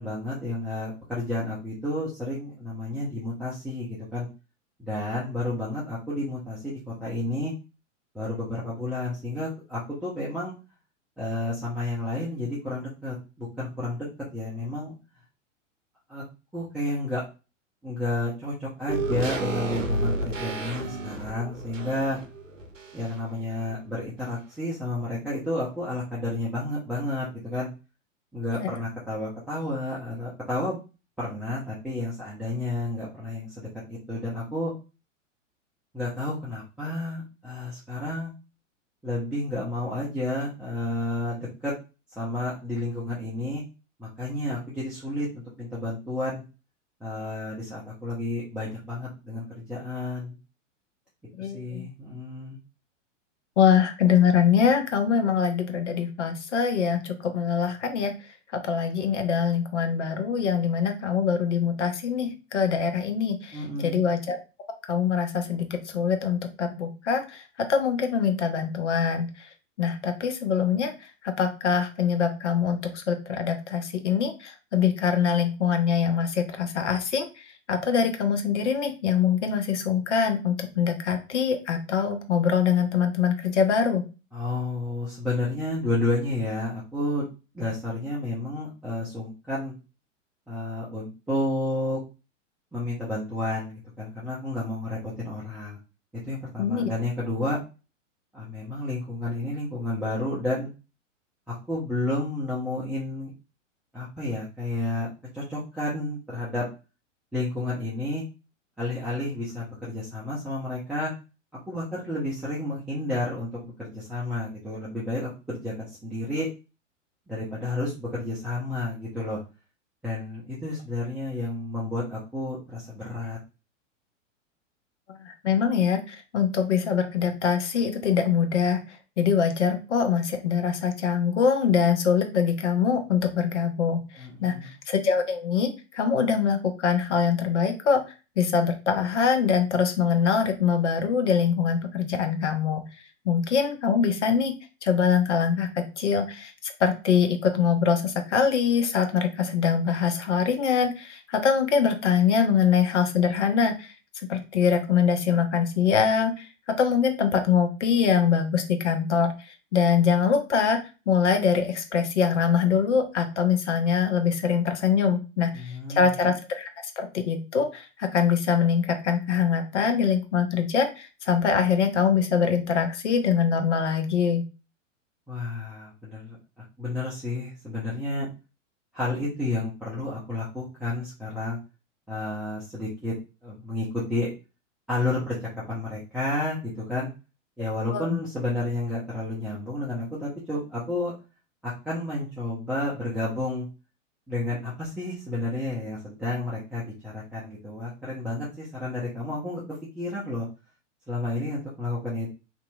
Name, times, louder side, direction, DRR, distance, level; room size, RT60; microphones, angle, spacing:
voice 1, 0.0-4.3 4.8-7.5 8.1-10.5 11.2-14.1 14.3-15.0 16.1-16.2 16.5-17.2 17.8-22.2 22.9-27.7 28.3-30.8 31.2-34.7 35.9-38.3 39.0-41.7 42.2-43.6 44.0-46.4 47.0-50.4 51.4-52.6 63.5-64.1 84.3-87.3 87.5-89.7 90.5-92.0 92.7-95.8 96.3-97.6 98.3-100.7 101.5-103.3 103.9-105.1 105.3-106.7 107.3-108.2 108.8-111.1 111.7-116.5 117.3-119.4 120.0-123.4 134.2-134.7 165.5-166.1 175.3-176.4 176.8-178.3 178.9-181.6 182.1-183.1 183.4-184.3 184.9-187.1 187.6-191.1 191.6-193.7 194.3-199.6 200.0-200.5 201.1-202.3, left 2 dB, ahead, -9 dB, 0.5 m, -31 dB
sound 1, 18.9-23.4 23.7-23.8, right 2 dB, 75° right, 0.7 m, -31 dB
voice 2, 51.4-51.9 53.6-58.1 58.5-64.4 64.9-69.5 69.8-84.0 96.6-96.9 125.1-138.0 138.4-142.8 143.2-144.5 144.8-153.9 154.3-156.5 156.8-160.8 161.1-166.7 167.0-174.4 187.9-188.2, left 7 dB, 65° left, 6 dB, 0.8 m, -24 dB
2.7 x 2.7 x 2.2 m, 0.31 s
figure-of-eight pair, 105°, 38 cm